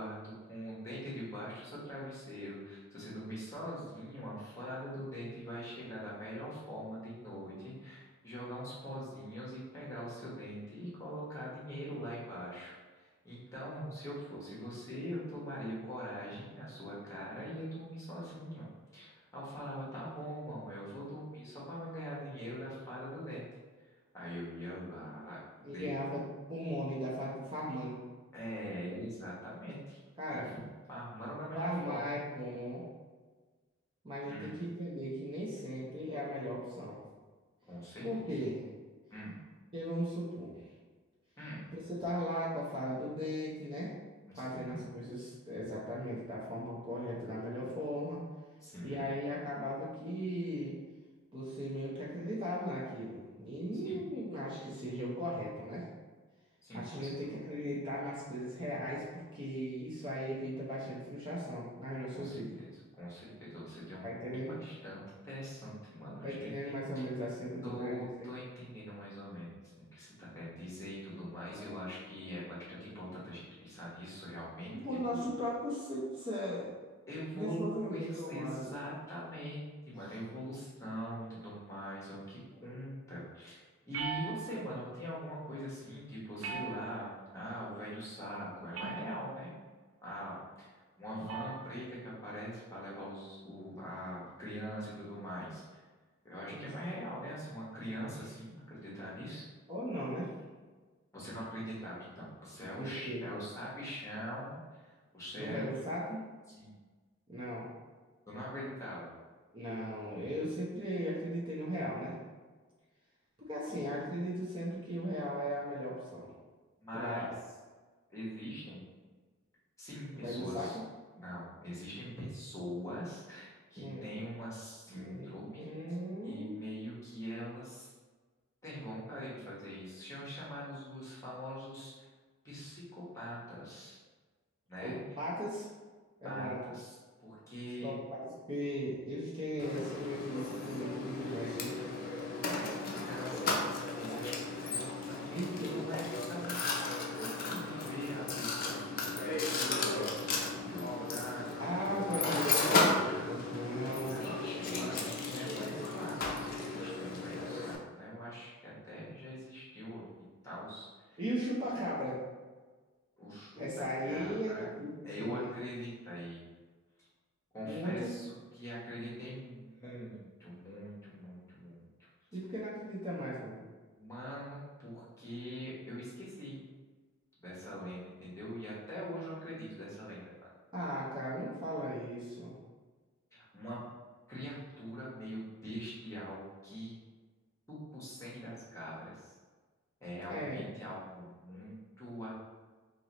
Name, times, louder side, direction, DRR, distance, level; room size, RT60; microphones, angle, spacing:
voice 1, 0.0-23.4 24.1-25.4 25.7-25.9 28.3-30.0 30.3-30.5 30.9-32.2 34.3-34.7 37.7-38.1 39.1-39.4 41.4-41.7 44.3-44.9 48.6-49.1 53.7-54.0 56.6-57.1 62.1-67.0 67.6-74.7 75.1-75.2 77.1-83.6 83.9-89.5 90.0-95.8 96.2-99.4 101.1-104.8 105.1-105.7 106.5-106.7 108.3-109.1 113.7-113.8 116.8-117.3 118.1-118.9 119.8-120.8 121.1-125.7 126.2-127.9 128.6-132.1 132.4-134.0 134.7-135.0 136.2-136.9 137.2-137.9 142.4-151.4 151.8-152.5 153.7-161.2 163.2-163.6 164.0-164.7 165.0-166.5 167.0-167.1 167.5-172.1 173.9-176.6 177.4-180.3 183.3-183.8 184.3-187.0 187.7-189.3 190.0-192.3, equal, 15° left, -7 dB, 1.1 m, -43 dB
voice 2, 25.6-28.0 30.2-30.4 31.6-32.8 34.0-37.0 38.0-38.6 39.7-40.5 41.7-43.9 44.3-48.2 48.8-50.8 51.3-55.9 56.7-62.5 64.0-64.6 66.2-68.3 74.7-76.7 77.3-78.7 96.5-96.7 99.7-100.4 102.8-103.2 105.4-106.2 107.3-107.7 109.5-112.1 113.5-116.3 116.9-117.3 120.1-120.7 123.8-124.3 124.9-126.6 134.8-135.7 136.2-136.6 137.8-141.7 145.3-145.8 151.6-154.4 154.8-155.2 161.2-162.2 163.6-165.5 167.6-168.1 172.3-173.6 180.7-182.5 190.3-190.7, equal, 25° right, -7 dB, 0.8 m, -38 dB
Bass guitar, 71.5-78.7, left 6 dB, 50° right, 0.8 m, -62 dB
Glass Vase (Accoustic), 83.9-84.8 86.4-87.3 88.7-89.4 91.3-91.7, right 6 dB, 90° right, 0.5 m, -40 dB
Mechanisms, 139.6-157.7, left 3 dB, 45° left, 0.5 m, -35 dB
4.6 x 2.6 x 3.0 m, 1.4 s
head